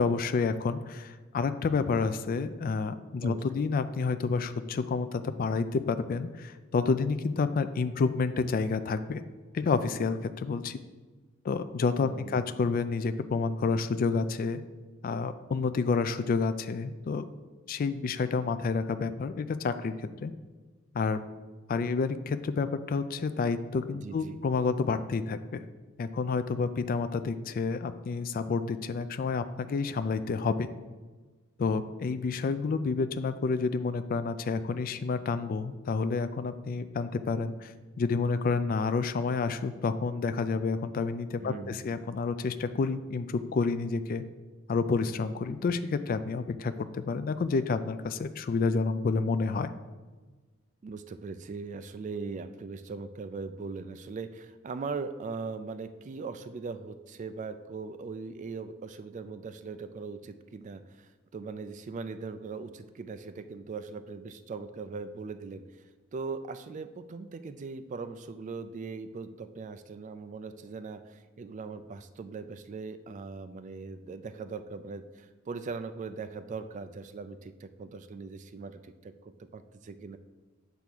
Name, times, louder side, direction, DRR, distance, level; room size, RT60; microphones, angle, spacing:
voice 1, 0.0-9.2 9.5-10.8 11.4-14.6 15.0-17.3 17.7-20.3 20.9-21.2 21.7-25.6 26.0-30.7 31.6-44.2 44.7-49.7, left 4 dB, 45° left, 11 dB, 0.3 m, -29 dB
voice 2, 3.2-3.6 12.0-12.5 23.9-24.4 41.4-41.9 50.8-80.2, right 4 dB, 40° right, 10 dB, 0.3 m, -40 dB
8.1 x 3.5 x 6.0 m, 1.3 s
head